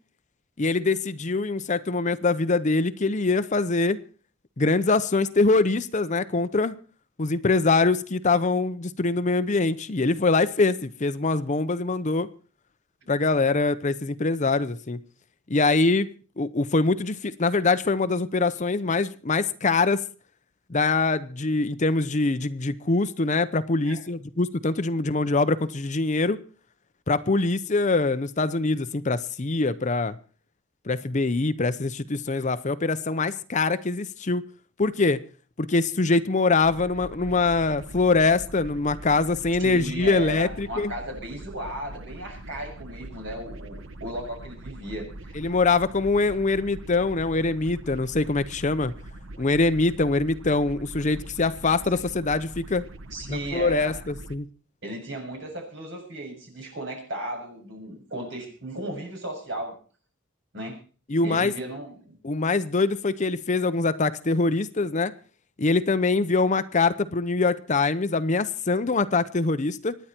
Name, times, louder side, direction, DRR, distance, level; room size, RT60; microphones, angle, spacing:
voice 1, 0.6-4.0 4.6-6.7 7.2-12.3 13.1-15.0 15.5-16.1 16.4-20.0 20.7-26.4 27.1-30.2 30.9-34.4 34.8-35.2 35.6-40.9 45.3-48.9 49.4-52.9 53.3-54.5 61.1-61.5 62.2-65.1 65.6-70.0, left 3 dB, 35° left, 13 dB, 0.7 m, -23 dB
sound 1, 36.6-54.3, right 1 dB, 80° right, 1.0 m, -42 dB
voice 2, 39.6-45.3 53.1-54.0 54.8-59.8 60.5-60.8 61.2-62.2, right 1 dB, 60° right, 1 dB, 7.1 m, -35 dB
25.0 x 10.0 x 4.4 m, 0.39 s
head